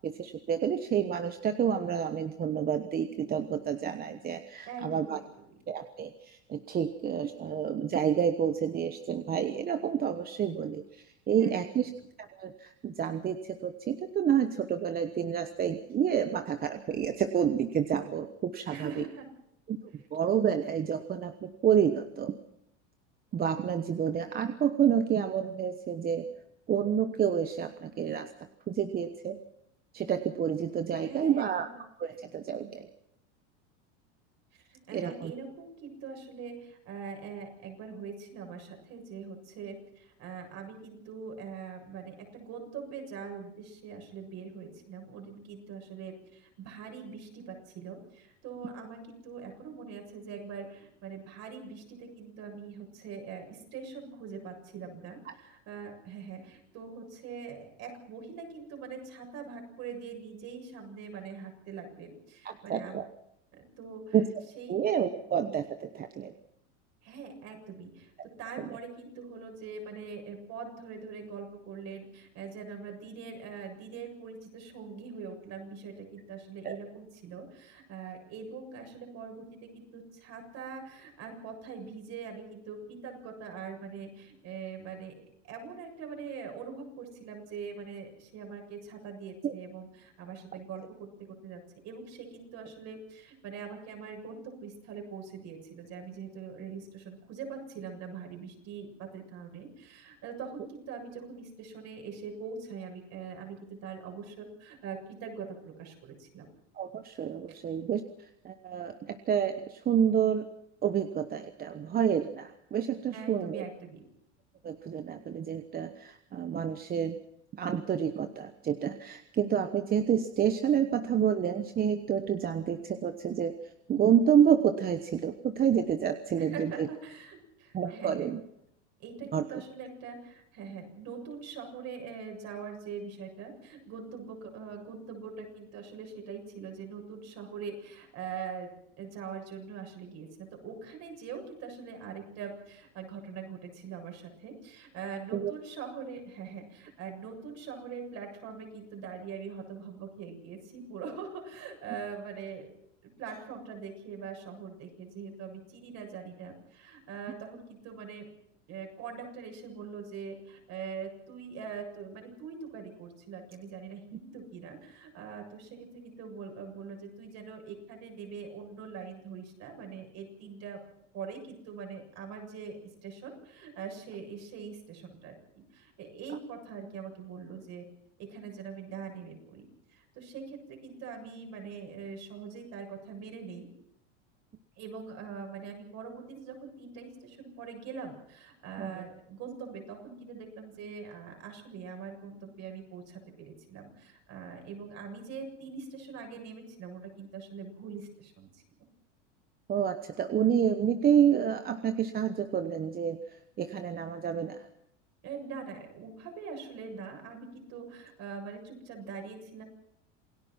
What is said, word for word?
কিছু শুকরিয়া করি। সেই মানুষটাকেও আমরা আমি ধন্যবাদ দেই, কৃতজ্ঞতা জানাই যে আমার একদম, একদম। বাচ্চাকে আপনি ঠিক আ স জায়গায় পৌঁছে দিয়ে এসছেন ভাই। এরকম তো অবশ্যই বলি। এই হুম, একই সাথে আমার জানতে ইচ্ছে করছে, এটা তো না হয় ছোটবেলায় দিন রাস্তায় গিয়ে মাথা খারাপ হয়ে গেছে। কোন দিকে যাবো? খুব স্বাভাবিক। কিন্তু বড়বেলায় যখন আপনি পরিণত বা আপনার জীবনে আর কখনো কি এমন হয়েছে যে অন্য কেউ এসে আপনাকে রাস্তা খুঁজে দিয়েছে? সেটা কি পরিচিত জায়গায় হ্যাঁ, বা অপরিচিত জায়গায়? আ এরকম এরকম কিন্তু আসলে আ অ্যা একবার হয়েছিল আমার সাথে যে হচ্ছে আ আমি কিন্তু অ্যা মানে একটা গন্তব্যে যাওয়ার উদ্দেশ্যে আসলে বের হয়েছিলাম। ওদিন কিন্তু আসলে ভারী বৃষ্টিপাত ছিল। তো আমার কিন্তু এখনো মনে আছে যে একবার মানে ভারী বৃষ্টিতে কিন্তু আমি হচ্ছে অ্যা স্টেশন খুঁজে পাচ্ছিলাম না। আ হ্যাঁ, হ্যাঁ। তো হচ্ছে এক মহিলা কিন্তু মানে ছাতা ভাগ করে দিয়ে নিজেই সামনে মানে হাঁটতে লাগলেন। আচ্ছা, মানে আম আচ্ছা। তো পিছন সেই দিয়ে পথ দেখাতে থাকলেন। হ্যাঁ, একদমই। তো আসলে তারপরে কিন্তু হলো যে মানে এ পথ ধরে, ধরে গল্প করলেন। অ্যা যেন আমরা দিনের অ্যা দিনের পরিচিত সঙ্গী হয়ে উঠলাম। বিষয়টা কিন্তু আসলে এরকম ছিল। আ এবং আসলে পরবর্তীতে কিন্তু ছাতা আর কথায় ভিজে আমি কিন্তু কৃতজ্ঞতা আর মানে এ মানে এমন একটা মানে অনুভব করছিলাম যে মানে সে আমাকে ছাতা দিয়েছে এবং আমার সাথে গল্প করতে, করতে যাচ্ছে এবং সে কিন্তু আসলে মানে আমাকে আমার গন্তব্যস্থলে পৌঁছে দিয়েছিল যে আমি যেহেতু রেল স্টেশন খুঁজে পাচ্ছিলাম না ভারী বৃষ্টিপাতের কারণে। আ তখন কিন্তু আমি যখন স্টেশনে এসে পৌঁছাই আমি অ্যা আমি কিন্তু তার অবশ্য আ কৃতজ্ঞতা প্রকাশ করেছিলাম। অবশ্যই, অবশ্যই। বেশ আ একটা সুন্দর অভিজ্ঞতা এটা। ভয়ের না। বেশ একটা একদমই, সুন্দর। একদমই। খুঁজে না পেলে যে একটা আ মানুষের আন্তরিকতা যেটা। কিন্তু আপনি যেহেতু স্টেশনের কথা বললেন, সেহেতু একটু জানতে ইচ্ছে করছে যে গন্তব্য কোথায় ছিল? কোথায় যেতে চাচ্ছিলেন যদি একটু বর্ণনা হ্যাঁ, করেন? হ্যাঁ। এইটা কিন্তু ঘটনা আসলে একটা হ্যাঁ, হ্যাঁ, নতুন শহরে অ্যা যাওয়ার যে বিষয়টা, গন্তব্য ক আ গন্তব্যটা কিন্তু আসলে সেটাই ছিল যে নতুন শহরে অ্যা যাওয়ার জন্য আসলে গিয়েছিলাম। তো ওখানে যেয়েও কিন্তু আসলে আরেকটা আ ঘটনা ঘটেছিল আমার সাথে। আ নতুন শহরে হ্যাঁ, হ্যাঁ, আ নতুন শহরের প্ল্যাটফর্মে কিন্তু দাঁড়িয়ে আমি হতভম্ব খেয়ে গিয়েছি পুরো আ মানে প্ল্যাটফর্মটা দেখে বা শহর দেখে যেহেতু আমি চিনি না জানি না। আ তখন কিন্তু মানে অ্যা কন্ডাক্টর এসে বলল যে, অ্যা "তুই অ্যা তু মানে তুই তুকারি করছিল আরকি। আমি জানি না হিন্দু কিনা। আ তো সেক্ষেত্রে কিন্তু বল বলল যে, "তুই যেন এখানে নেমে অন্য লাইন ধরিস না। মানে এর তিন টা পরেই কিন্তু মানে আমার যে স্টেশন আ সে সেই স্টেশনটা আরকি।" এ এই কথা আরকি আমাকে বলল যে, "এখানে যেন আমি না নেমে পড়ি।" তো সেক্ষেত্রে কিন্তু আমি মানে এ সহজেই তার কথা মেনে নেই। এবং আ মানে আমি পরবর্তীতে যখন তিন টা স্টেশন পরে গেলাম আ হুম, গন্তব্যে, তখন কিন্তু দেখলাম যে আ আসলেই আমার গন্তব্যে আমি পৌঁছাতে পেরেছিলাম। আ এবং আমি যে তিন স্টেশন আগে নেমেছিলাম ওটা কিন্তু আসলে ভুল স্টেশন ছিল। ও আচ্ছা, তা উনি এমনিতেই আ আপনাকে সাহায্য করলেন যে এখানে নামা যাবে না। এ না, না ওভাবে আসলে না। আমি কিন্তু আ মানে চুপচাপ দাঁড়িয়েছিলাম।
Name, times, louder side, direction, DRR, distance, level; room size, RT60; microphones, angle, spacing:
voice 1, 0.0-5.2 5.7-11.9 12.2-19.0 19.7-19.8 20.1-22.3 23.3-26.3 26.7-28.3 28.7-29.4 29.9-31.7 32.0-32.9 34.9-35.3 55.3-55.4 62.4-63.1 64.1-64.3 64.7-66.3 68.6-68.8 76.6-76.8 89.4-89.5 106.8-108.0 108.4-110.5 110.8-113.6 114.6-117.2 117.5-123.5 123.9-126.9 127.7-128.4 129.3-129.6 145.3-145.5 188.8-188.9 199.7-203.2 203.6-204.7, right 8 dB, 25° right, 9 dB, 1.1 m, -29 dB
voice 2, 4.6-5.5 11.4-11.9 18.7-19.3 31.0-31.8 34.6-63.0 63.5-64.2 64.6-64.8 67.0-85.2 85.5-106.5 107.5-107.6 113.1-114.0 126.4-128.3 129.0-138.7 139.0-152.7 153.0-158.3 158.7-170.8 171.1-177.9 178.2-183.7 184.8-198.6 205.2-209.6, right 6 dB, 45° right, 3 dB, 7.4 m, -43 dB
28.0 x 17.5 x 5.9 m, 0.76 s
supercardioid pair, 130°, 35 cm